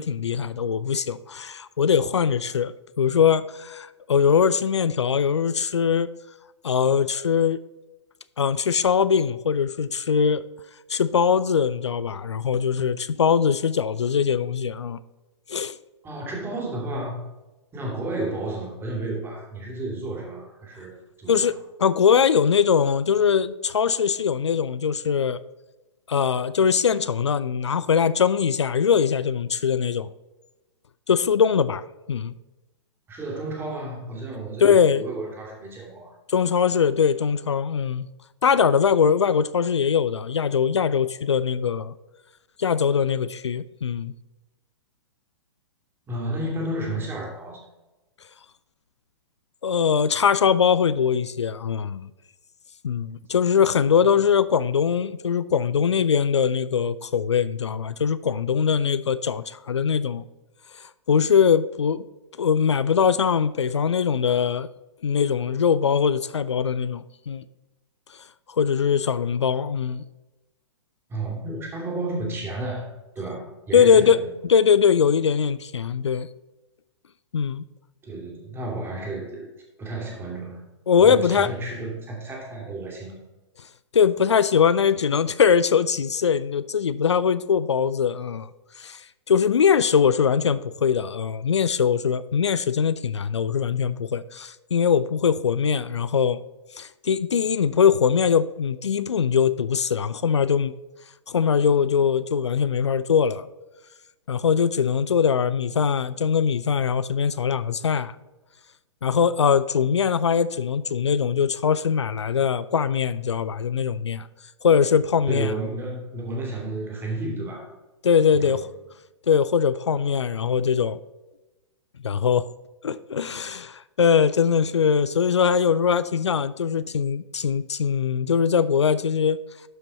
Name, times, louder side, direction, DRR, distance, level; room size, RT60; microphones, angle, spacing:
voice 1, 0.0-6.1 6.6-7.6 8.4-10.4 10.9-15.0 15.5-15.8 21.3-25.4 26.1-30.1 31.1-32.3 34.6-35.0 36.3-38.1 38.4-41.9 42.6-44.1 49.6-52.1 52.8-60.2 60.8-62.0 62.4-64.7 65.0-67.4 68.5-70.0 73.7-74.2 74.4-76.3 77.3-77.6 80.9-81.5 83.9-88.5 88.8-96.4 96.7-100.7 101.3-103.5 104.3-108.1 109.0-114.3 114.6-115.5 118.0-118.7 119.3-121.0 122.0-122.5 122.8-129.4, left 7 dB, 70° left, 15 dB, 0.4 m, -21 dB
voice 2, 16.0-17.2 17.7-21.5 33.1-36.2 46.1-47.6 71.1-72.9 73.1-74.3 78.0-79.5 79.8-80.6 81.0-83.2 115.3-117.7 118.3-118.6, right 2 dB, 15° right, 0 dB, 2.6 m, -32 dB
12.5 x 5.3 x 4.2 m, 1.1 s
figure-of-eight pair, 110°, 15 cm